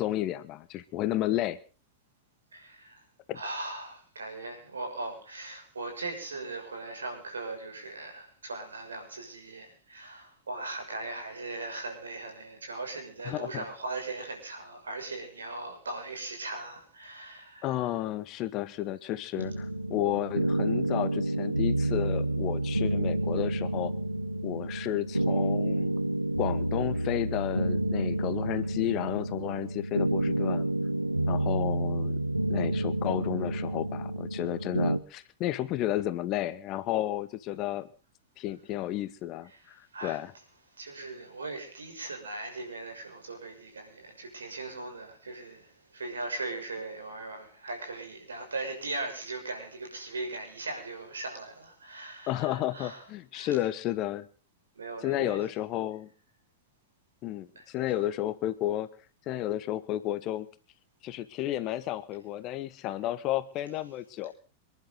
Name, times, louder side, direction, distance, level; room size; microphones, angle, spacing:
voice 1, 0.0-1.6 3.3-3.4 13.3-13.6 17.6-23.9 24.4-25.9 26.4-30.7 31.3-32.2 32.5-37.9 38.4-40.3 52.3-54.3 55.0-56.1 57.2-58.9 59.3-60.5 61.0-64.3, left 14 dB, 40° left, 1.3 m, -32 dB
voice 2, 2.5-3.0 3.3-17.9 39.4-40.2 40.7-53.1 53.3-53.6 54.7-55.4 57.5-58.1, right 2 dB, 70° right, 6.6 m, -39 dB
sound 1, 19.4-35.0, right 1 dB, 90° right, 1.4 m, -29 dB
27.0 x 11.0 x 3.9 m
figure-of-eight pair, 90°, 0 cm